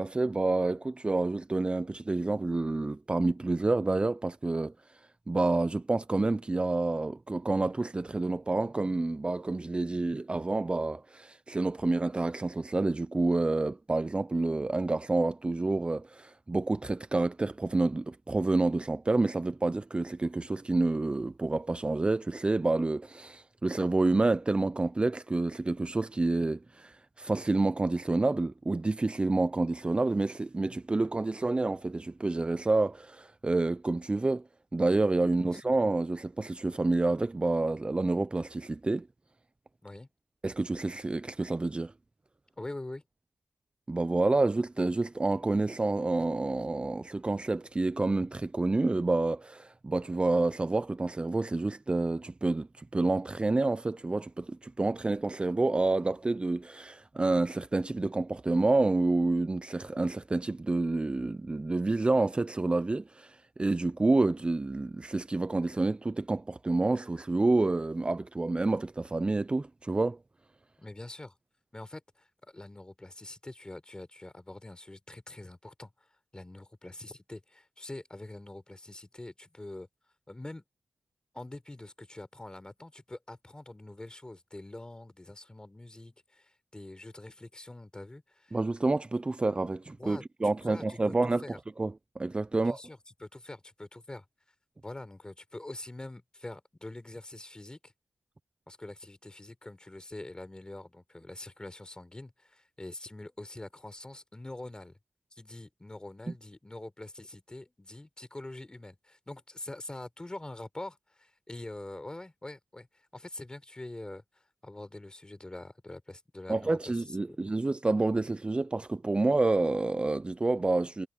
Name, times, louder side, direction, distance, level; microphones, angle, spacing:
voice 1, 0.0-4.7 5.3-34.4 34.7-39.1 40.4-41.9 43.9-70.2 88.5-91.4 91.8-92.8 116.5-121.1, right 2 dB, 25° right, 0.6 m, -28 dB
voice 2, 35.2-35.7 39.8-40.1 42.6-43.0 70.8-71.4 71.7-75.9 76.3-79.9 80.3-80.6 81.3-88.6 90.0-91.6 92.5-94.2 94.8-97.9 98.7-105.0 105.3-112.9 113.1-117.2, left 2 dB, 20° left, 4.7 m, -45 dB
cardioid pair, 55°, 4 cm